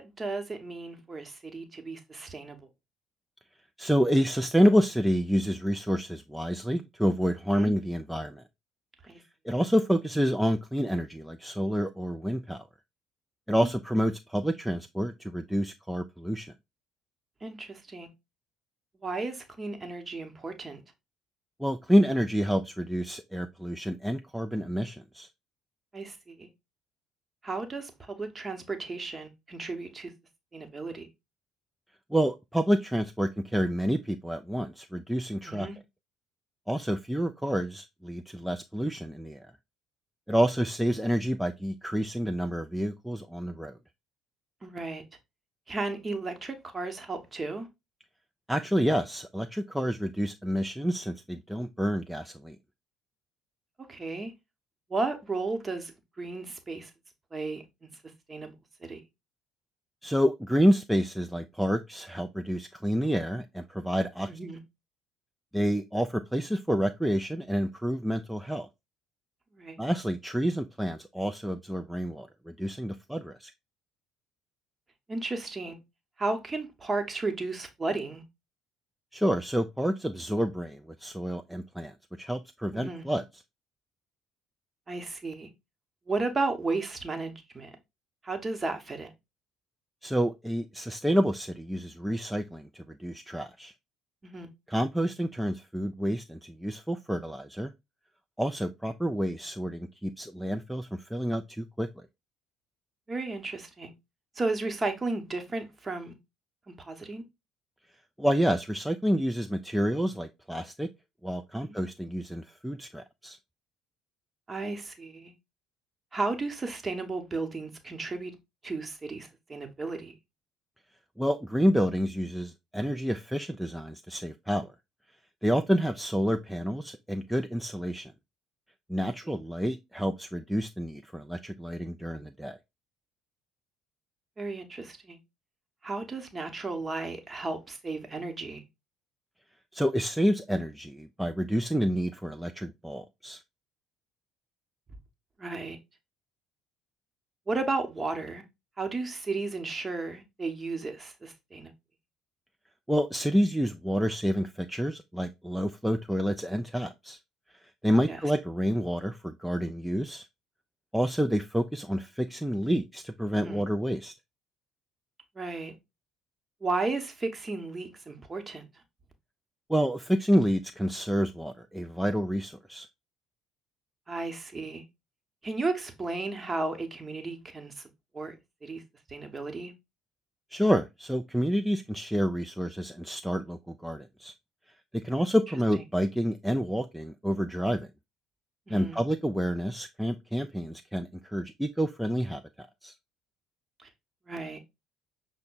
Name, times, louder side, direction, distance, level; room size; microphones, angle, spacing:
voice 1, 0.0-2.6 7.5-7.7 9.1-9.2 13.6-13.7 17.4-18.1 19.0-20.8 25.9-26.5 27.4-30.1 30.5-31.1 35.4-35.8 44.6-45.0 45.7-47.7 53.9-54.3 54.9-56.9 57.3-57.6 58.3-58.5 58.8-59.0 64.3-64.6 69.5-69.8 75.1-75.8 76.2-78.2 82.7-83.1 84.9-85.5 86.1-87.8 88.2-89.1 94.2-94.5 103.1-103.9 104.3-106.2 106.7-107.2 111.6-111.8 114.5-115.3 116.1-118.4 118.6-120.1 134.4-135.2 135.8-138.6 145.4-145.8 147.5-148.4 148.8-151.7 158.1-158.2 163.3-163.6 165.3-165.7 166.6-168.7 174.1-174.9 175.4-177.9 178.1-178.3 178.6-178.8 179.1-179.7 188.7-189.0 194.3-194.6, right 3 dB, 25° right, 1.0 m, -34 dB
voice 2, 3.8-8.4 9.4-12.6 13.5-16.5 21.6-25.3 32.1-35.7 36.7-39.4 40.3-43.8 48.5-52.6 60.0-64.3 65.5-68.7 69.8-73.5 79.1-83.2 90.0-93.7 94.7-97.7 98.4-101.9 108.2-110.9 111.2-113.4 121.2-124.7 125.4-128.1 128.9-132.6 139.7-143.4 152.9-157.2 157.8-160.3 160.9-164.1 169.7-172.9 180.5-184.3 185.0-187.9 188.7-192.9, equal, 5° right, 0.4 m, -28 dB
5.8 x 2.1 x 3.8 m
figure-of-eight pair, 55°, 0 cm